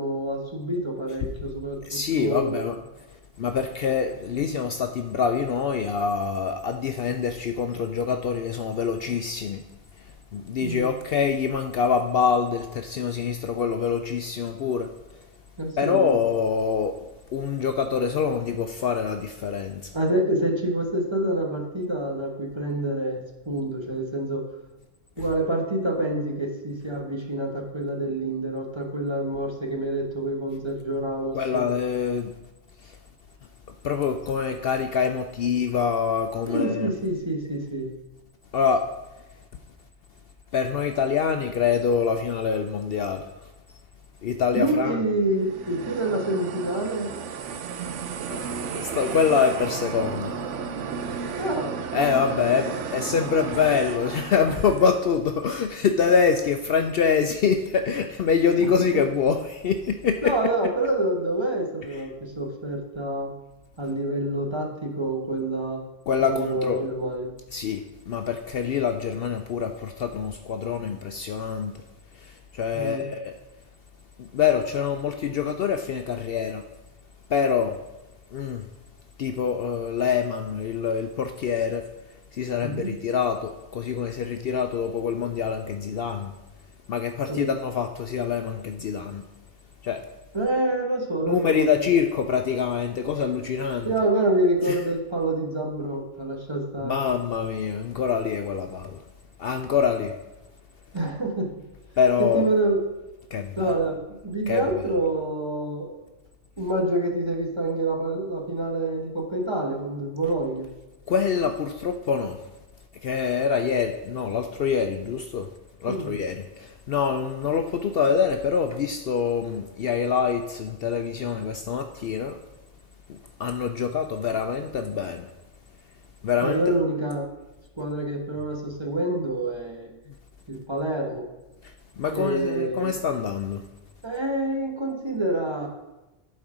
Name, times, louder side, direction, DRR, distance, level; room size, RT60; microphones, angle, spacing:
voice 1, 0.0-2.6 10.6-10.9 15.6-16.2 19.9-24.4 25.2-31.7 36.4-37.9 44.5-47.1 51.4-51.7 58.6-59.0 60.2-63.3 63.8-65.8 66.2-67.3 72.7-73.0 82.6-83.0 87.3-87.5 90.3-91.9 93.8-97.0 100.9-101.5 102.2-102.8 103.6-104.0 104.2-106.0 106.6-110.7 115.9-116.1 126.4-127.3 127.8-129.9 130.5-131.3 132.1-132.9 134.0-135.7, right 1 dB, 25° right, 1 dB, 1.1 m, -27 dB
voice 2, 1.9-2.8 3.4-9.6 10.3-14.9 15.8-16.9 17.3-19.9 31.3-32.3 32.8-33.0 33.8-36.9 38.5-38.8 40.5-43.3 44.2-45.0 48.3-48.4 48.7-50.3 51.9-60.3 66.1-66.8 67.5-71.7 72.2-73.3 74.2-76.6 77.3-77.8 78.3-78.6 79.2-81.8 82.3-86.3 86.9-89.2 89.8-90.0 91.3-93.9 96.8-99.0 99.4-100.1 102.0-102.5 103.3-103.6 104.5-104.6 111.1-112.4 113.0-115.5 115.8-122.4 123.1-125.3 126.2-126.6 132.0-133.6, left 6 dB, 60° left, 6 dB, 0.7 m, -25 dB
sound 1, 45.3-55.0, right 6 dB, 80° right, 1.0 m, -33 dB
11.0 x 4.3 x 4.9 m, 1.1 s
omnidirectional pair, 1.2 m